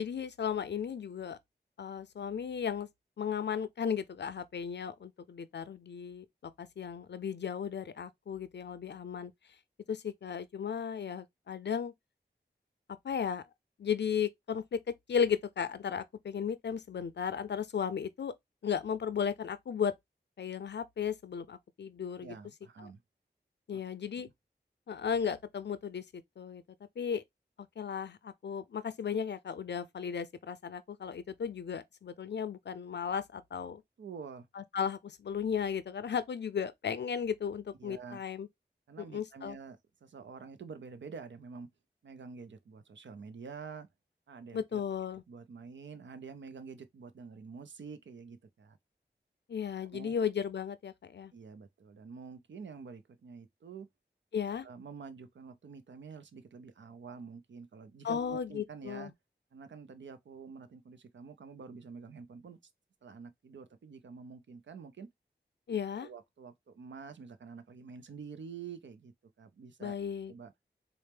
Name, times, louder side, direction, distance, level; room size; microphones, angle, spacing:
voice 1, 0.0-1.4 1.8-2.9 3.2-9.3 9.9-11.9 13.0-13.4 13.8-14.8 15.1-18.3 18.6-19.9 20.4-22.4 22.8-22.9 23.7-24.3 24.9-26.6 27.0-27.2 27.8-33.8 34.6-38.5 39.0-39.6 44.5-45.2 49.5-51.3 54.3-54.7 58.0-59.1 65.7-66.1 69.8-70.3, left 7 dB, 70° left, 0.4 m, -35 dB
voice 2, 22.2-23.0 23.7-23.8 24.2-24.3 34.0-34.5 37.8-38.2 38.9-41.7 42.0-43.9 44.3-44.8 45.3-48.8 49.8-50.2 51.3-53.9 54.6-59.1 59.5-62.6 63.0-65.1 65.7-70.0 70.3-70.5, right 5 dB, 90° right, 0.5 m, -48 dB
4.2 x 2.0 x 3.3 m
cardioid pair, 45°, 18 cm